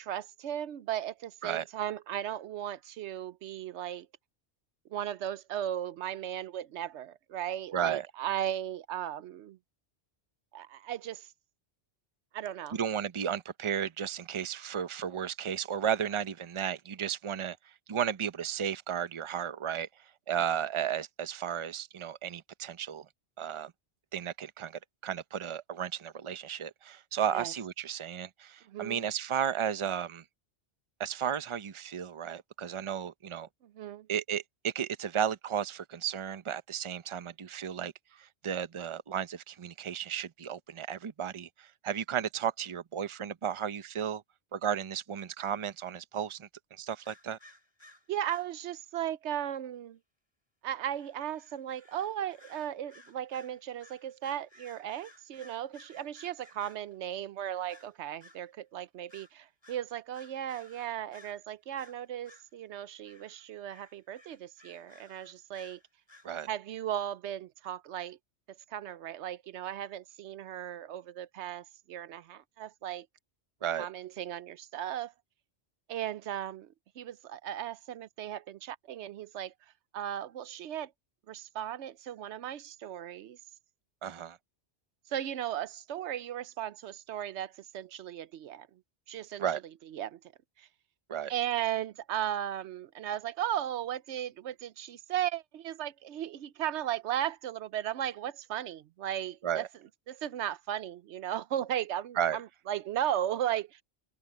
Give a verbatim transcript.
trust him, but at the same Right. time, I don't want to be like one of those, "Oh, my man would never," right? Like Right. I um I I just I don't You know. don't wanna be unprepared just in case for for worst case, or rather not even that, you just wanna you wanna be able to safeguard your heart, right? Uh, a as as far as, you know, any potential, uh, thing that could kinda kinda put a a wrench in the relationship. So I I see Yes. what you're saying. I Mhm. mean, as far as, um as far as how you feel, right? Because I know, you know, Mhm. it it it could it's a valid cause for concern, but at the same time, I do feel like the the lines of communication should be open to everybody. Have you kind of talked to your boyfriend about how you feel regarding this woman's comments on his post and, th- and stuff like that? Yeah, I was just like um I, I asked, I'm like, oh, I, uh, it, like I mentioned, I was like, is that your ex? You know, because she, I mean, she has a common name where, like, okay, there could, like, maybe he was like, oh, yeah, yeah. And I was like, yeah, I noticed, you know, she wished you a happy birthday this year. And I was just like, Right, have you all been talk like, that's kind of right. Like, you know, I haven't seen her over the past year and a half, like, right, commenting on your stuff. And um, he was, I I asked him if they had been chatting, and he's like, uh, well, she had responded to one of my stories. uh-huh, So, you know, a story, you respond to a story, that's essentially a D M. She right, essentially D M'd him. right, And um and I was like, "Oh, what did what did she say?" He was like he he kind of like laughed a little bit. I'm like, "What's funny? Like right, that's this is not funny, you know?" Like I'm right, I'm like, "No." Like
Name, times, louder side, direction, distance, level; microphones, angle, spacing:
voice 1, 0.0-4.1 4.9-9.6 10.5-11.3 12.3-12.8 27.3-27.5 28.7-29.0 33.6-34.1 48.1-50.0 50.6-65.8 66.5-68.2 68.7-73.1 73.8-75.1 75.9-76.7 77.0-79.5 79.9-80.9 81.3-83.4 85.1-88.7 89.1-89.4 89.9-90.2 90.6-90.7 91.3-99.6 100.1-103.8, right 11 dB, 85° right, 0.9 m, -36 dB
voice 2, 7.7-8.1 12.7-19.9 20.3-23.1 23.4-23.7 24.1-30.2 31.0-33.5 34.1-44.2 44.5-47.4 66.2-66.5 73.6-73.9 84.0-84.4 89.4-89.6 91.1-91.3 99.4-99.7 102.2-102.4, right 8 dB, 35° right, 0.6 m, -34 dB
sound 1, 47.0-48.6 50.9-57.0 57.7-58.4 59.1-59.4 59.6-61.4 61.8-62.5 63.0-66.3, left 1 dB, 25° left, 7.2 m, -58 dB
omnidirectional pair, 1.1 m